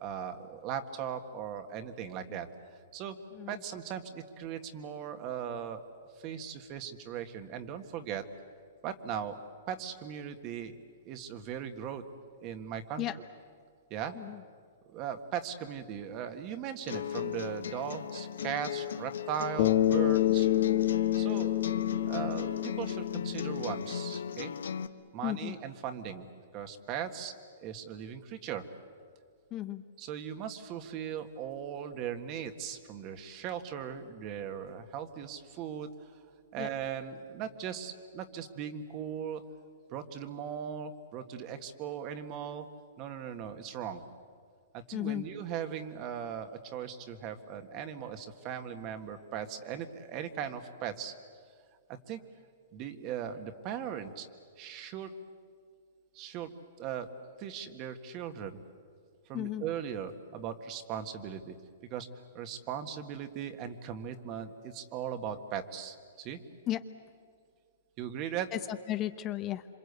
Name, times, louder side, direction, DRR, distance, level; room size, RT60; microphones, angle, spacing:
voice 1, 0.0-2.5 2.9-3.2 3.5-5.8 6.2-8.2 8.8-9.4 9.7-12.0 12.4-13.0 13.9-14.2 14.9-20.5 21.1-21.6 22.1-24.5 25.1-26.3 26.5-27.3 27.6-28.7 30.0-35.9 36.5-39.4 39.9-42.7 43.0-44.0 44.7-51.1 52.1-52.2 52.7-54.3 54.6-55.1 56.1-56.5 56.8-57.1 57.4-58.6 59.3-61.6 61.8-62.1 62.3-66.4 68.0-68.5, right 8 dB, 30° right, 8 dB, 1.8 m, -38 dB
sound 1, 16.9-24.9, left 8 dB, 85° left, 1.2 m, -37 dB
Bass guitar, 19.6-24.0, left 13 dB, 55° left, 1.7 m, -28 dB
voice 2, 25.2-25.6 29.5-29.8 36.6-36.7 44.9-45.3 59.3-59.7 66.7-66.8 68.5-69.6, left 13 dB, 25° left, 11 dB, 0.8 m, -35 dB
27.5 x 25.5 x 8.3 m, 2.1 s
hypercardioid pair, 155°, 0 cm